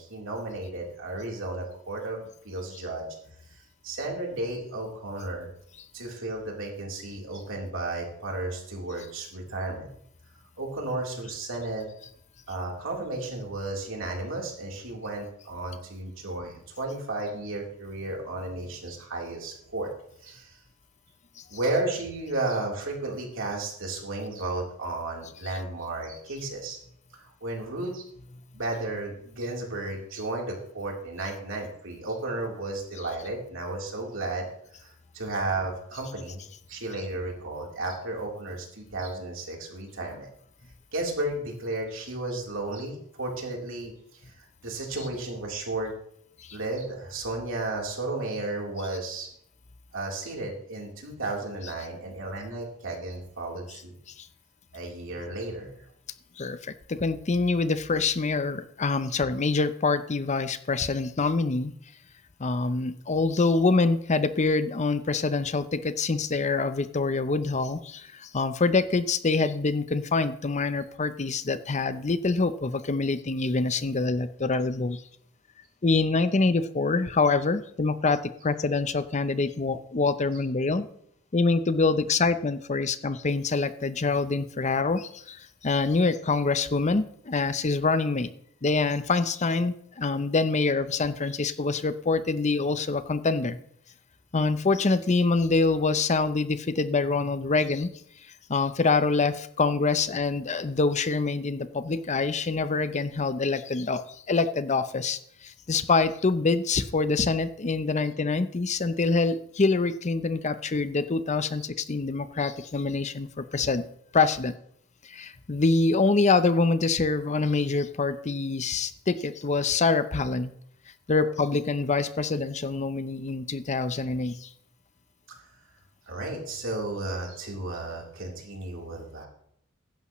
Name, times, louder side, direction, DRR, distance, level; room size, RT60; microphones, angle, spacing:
voice 1, 0.0-3.1 3.8-5.5 5.9-9.9 10.6-11.9 12.5-19.9 20.2-20.6 21.5-26.8 27.2-28.1 28.5-34.5 34.8-36.4 36.7-40.3 40.9-44.3 44.6-45.9 46.5-49.3 49.9-53.9 54.7-55.7 121.1-121.2 126.1-129.3, right 2 dB, 65° right, -1 dB, 3.6 m, -33 dB
voice 2, 56.4-61.7 62.4-75.0 75.8-80.9 81.3-88.3 88.6-93.6 94.3-97.9 98.5-113.8 114.1-114.5 115.0-120.5 121.1-124.5, left 3 dB, 35° left, 12 dB, 0.6 m, -25 dB
15.5 x 11.5 x 3.1 m, 0.69 s
head